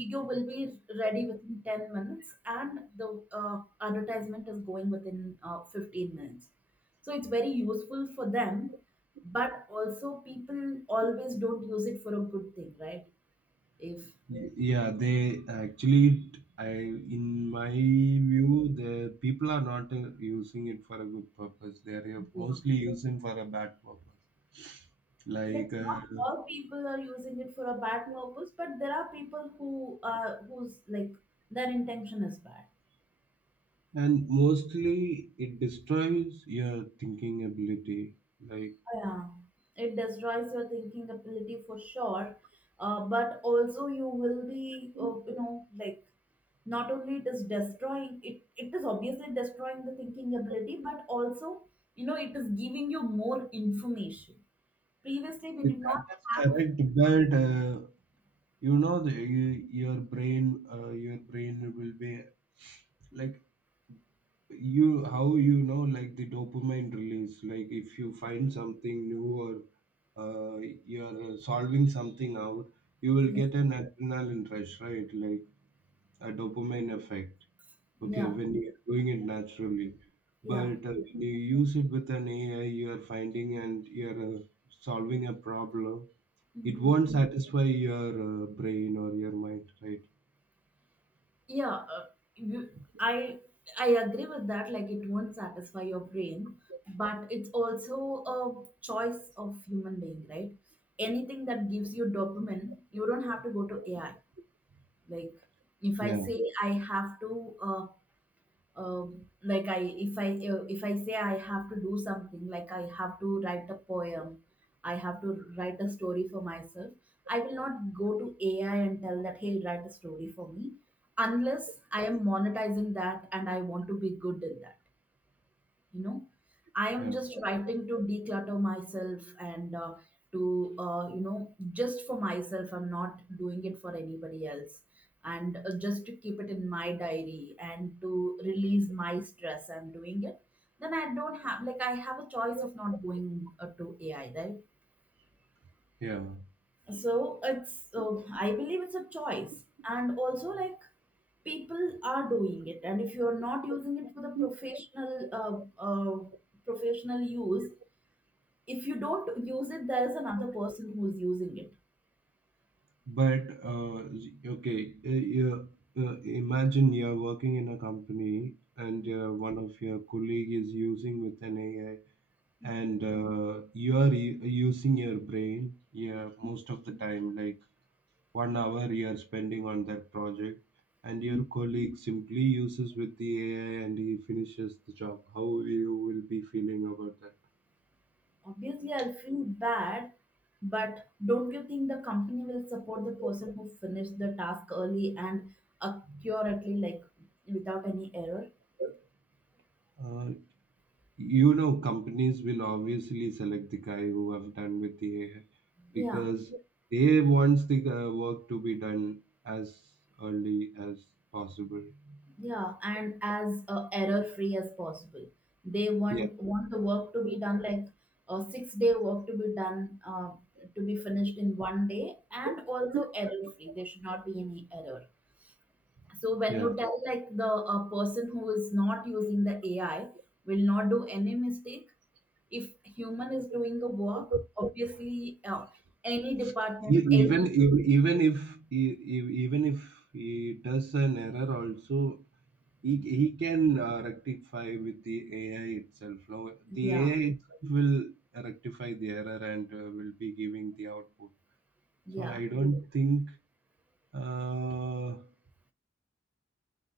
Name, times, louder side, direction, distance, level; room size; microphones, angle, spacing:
voice 1, 0.0-6.4 7.0-8.8 9.2-13.0 13.8-14.1 22.2-22.6 25.5-31.2 31.5-32.7 38.9-39.5 39.8-42.4 42.8-46.0 46.7-51.7 52.0-54.3 55.0-56.6 63.1-63.3 73.3-73.4 78.0-78.4 80.4-80.8 86.5-86.9 91.5-92.1 92.4-96.6 96.9-100.6 101.0-104.2 105.1-105.4 105.8-107.9 108.8-114.4 114.8-116.9 117.3-120.8 121.2-124.7 125.9-126.2 126.7-130.0 130.3-134.7 135.2-140.4 140.8-144.6 146.9-149.6 149.8-150.9 151.5-156.3 156.7-157.8 158.7-161.7 169.0-169.1 172.6-172.7 181.2-181.4 188.4-190.1 190.6-195.5 195.8-197.1 197.5-198.5 205.8-206.3 212.4-215.3 215.6-217.9 218.3-225.1 226.1-230.2 230.5-231.8 232.5-234.3 234.6-235.7 236.0-237.3 246.8-247.2 252.1-252.4, equal, 10° right, 0.4 m, -34 dB
voice 2, 14.3-24.0 24.5-24.8 25.3-26.2 28.1-28.2 33.9-38.2 38.4-38.7 44.9-45.1 55.6-56.0 56.3-57.9 58.6-62.3 62.6-62.8 63.1-63.4 63.9-64.0 64.5-69.7 70.2-72.7 73.0-75.5 76.2-77.3 78.0-80.0 80.4-84.5 84.8-86.1 86.6-90.0 96.7-96.8 106.0-106.3 127.0-127.2 142.6-142.7 146.0-146.4 154.4-154.5 155.2-155.3 163.1-165.7 166.0-172.0 172.6-177.6 178.3-180.6 181.0-187.3 192.9-193.0 198.8-199.0 200.0-200.4 201.2-205.4 205.9-206.6 206.9-209.8 210.2-211.0 211.3-211.9 216.1-216.3 217.2-217.4 222.4-222.5 222.9-223.0 226.5-226.7 234.1-234.2 236.9-242.2 242.8-247.3 247.6-251.3 252.2-253.3 254.1-255.3, right 5 dB, 60° right, 0.5 m, -30 dB
3.9 x 2.6 x 3.9 m
head